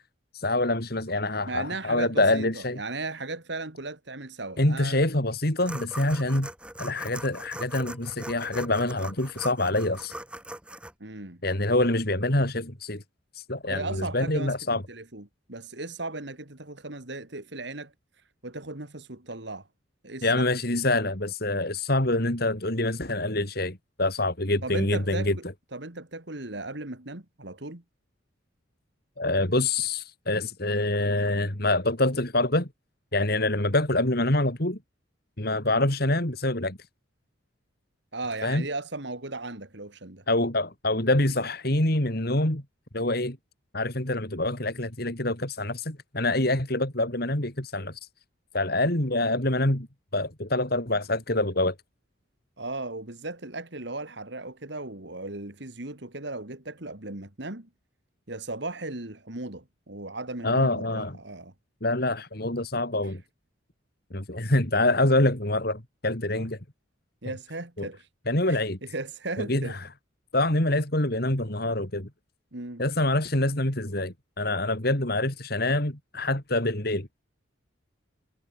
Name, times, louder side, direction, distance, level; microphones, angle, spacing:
voice 1, 0.3-2.8 4.6-6.5 6.8-10.2 11.4-13.0 13.3-14.8 20.2-25.3 29.2-32.7 33.1-34.8 35.4-36.8 38.4-38.6 40.3-42.6 42.9-43.4 43.7-48.0 48.5-49.9 50.1-51.7 60.4-61.2 61.8-63.2 64.1-66.6 67.8-67.9 68.3-68.8 69.5-69.8 70.3-72.1 72.8-77.1, left 2 dB, 50° left, 3.5 m, -26 dB
voice 2, 1.4-5.0 11.0-11.4 13.7-14.6 14.9-17.9 18.4-19.7 20.0-20.3 24.6-25.3 25.7-27.8 38.1-40.2 52.6-57.7 58.3-61.5 66.3-66.5 67.2-68.1 68.5-69.8 72.5-72.8, right 2 dB, 60° right, 2.4 m, -36 dB
sound 1, 5.6-10.9, right 1 dB, 5° right, 4.3 m, -40 dB
head